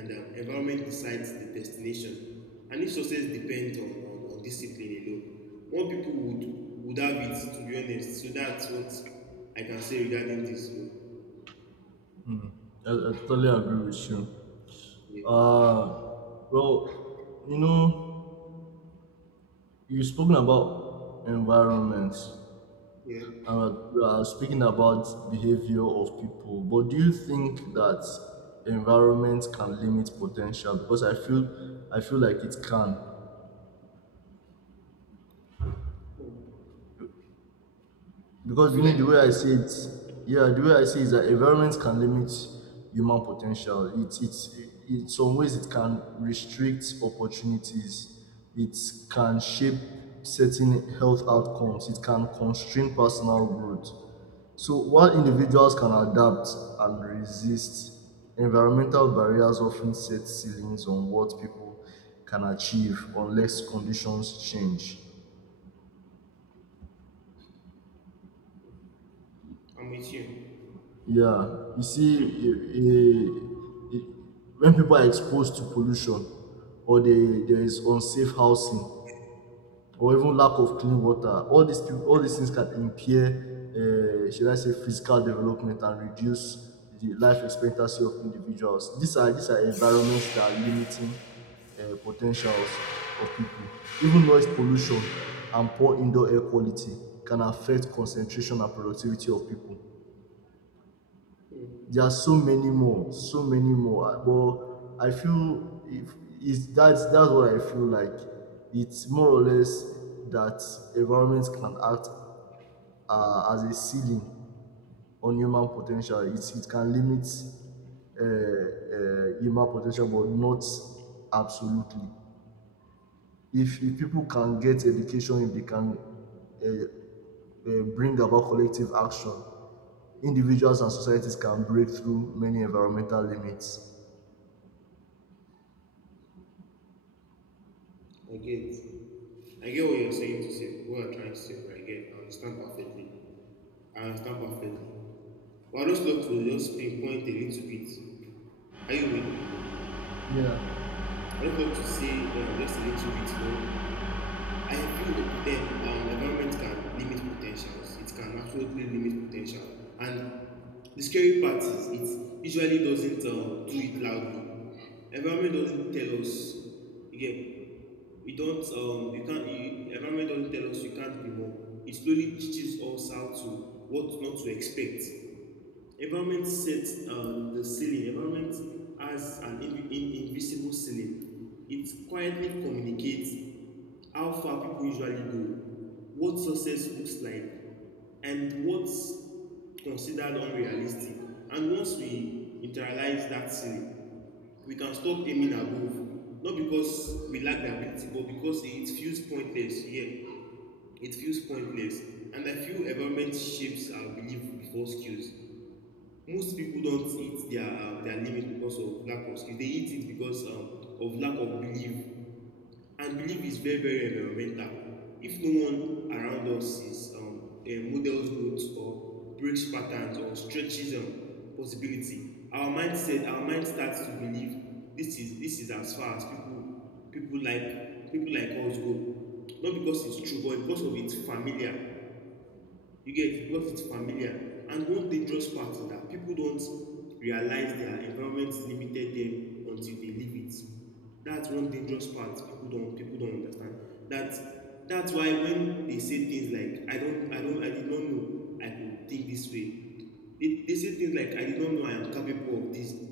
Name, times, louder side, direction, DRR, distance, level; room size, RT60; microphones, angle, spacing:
voice 1, 0.0-2.2 2.7-5.2 5.7-6.5 6.8-9.0 9.5-10.9 13.1-13.3 15.1-15.3 15.6-15.7 16.9-17.0 21.7-21.8 23.0-23.6 36.2-36.4 38.7-39.0 49.1-49.2 68.6-68.7 69.8-70.3 101.5-101.7 138.3-138.7 139.6-143.1 143.9-144.9 145.7-148.0 148.9-149.3 151.4-153.6 154.7-159.7 160.0-160.3 161.0-162.1 162.4-164.4 164.7-167.4 168.2-171.5 171.9-173.6 173.9-175.1 176.0-178.7 179.0-181.1 181.7-183.2 184.1-185.5 186.1-187.4 188.2-189.1 189.8-192.3 192.6-193.9 194.6-196.0 196.4-200.5 201.0-202.0 202.3-205.3 206.3-210.7 211.0-212.0 213.0-214.8 215.2-215.8 216.1-219.0 219.4-221.1 221.6-222.2 222.5-224.5 225.0-226.7 227.1-227.7 228.1-229.0 229.6-231.8 233.1-234.4 234.7-236.7 237.2-240.6 241.2-243.7 244.1-244.4 244.9-248.3 248.6-249.7 250.4-252.9, right 2 dB, 45° right, 5 dB, 3.0 m, -33 dB
voice 2, 12.8-14.3 14.7-15.0 15.2-16.0 16.5-16.9 17.4-18.0 19.9-20.8 21.3-22.3 23.5-28.2 28.7-33.0 35.6-35.8 37.0-37.1 38.4-39.9 40.3-42.5 42.9-48.1 48.6-49.8 50.2-53.9 54.6-57.9 58.4-62.0 62.3-65.0 69.4-69.6 71.1-73.5 73.9-74.1 74.6-76.3 76.9-78.9 80.0-83.4 83.7-86.6 87.0-91.2 91.8-92.8 93.2-93.7 94.0-95.1 95.5-97.0 97.3-99.8 101.9-104.6 105.0-108.1 108.7-109.8 110.2-112.1 113.1-114.3 115.2-117.4 118.2-120.8 121.3-122.1 123.5-126.0 126.6-126.9 127.6-129.4 130.2-133.8 150.3-150.6, right 5 dB, 80° right, 12 dB, 0.5 m, -24 dB
sound 1, 89.7-95.7, left 3 dB, 40° left, 6.4 m, -38 dB
sound 2, 148.7-160.4, equal, 5° right, 1.7 m, -37 dB
24.0 x 21.0 x 6.7 m, 2.6 s
head